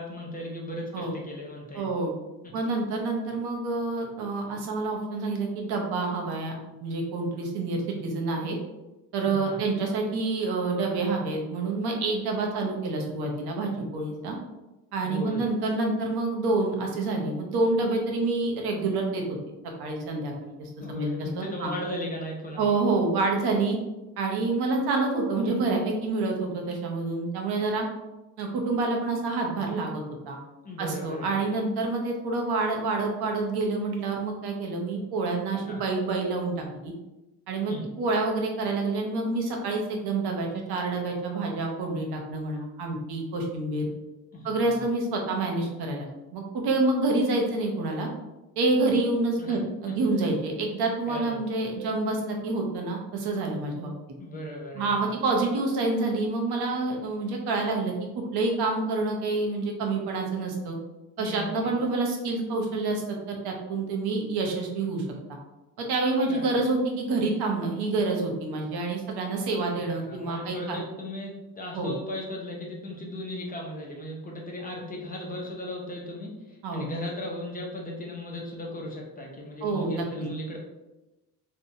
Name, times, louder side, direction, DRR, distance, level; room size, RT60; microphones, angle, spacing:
voice 1, 0.0-1.9 2.4-2.5 9.2-9.6 15.0-15.5 20.8-22.8 30.6-31.3 35.7-35.8 37.7-37.8 44.3-44.9 49.4-49.6 49.9-50.2 50.5-50.6 51.1-51.4 54.2-54.9 61.2-61.5 66.3-66.6 69.9-80.6, left 1 dB, 25° left, -1 dB, 0.4 m, -37 dB
voice 2, 1.8-2.1 2.5-6.5 6.8-8.6 9.1-14.4 14.9-19.4 19.8-21.7 22.6-23.8 24.2-27.9 28.4-30.4 30.8-36.9 37.5-43.9 44.4-48.1 48.6-53.9 54.7-60.8 61.2-65.0 65.3-65.4 65.8-70.8 71.7-71.9 76.6-76.9 79.6-80.3, right 3 dB, 80° right, 1 dB, 0.7 m, -28 dB
2.7 x 2.1 x 2.7 m, 1.0 s
cardioid pair, 140°, 38 cm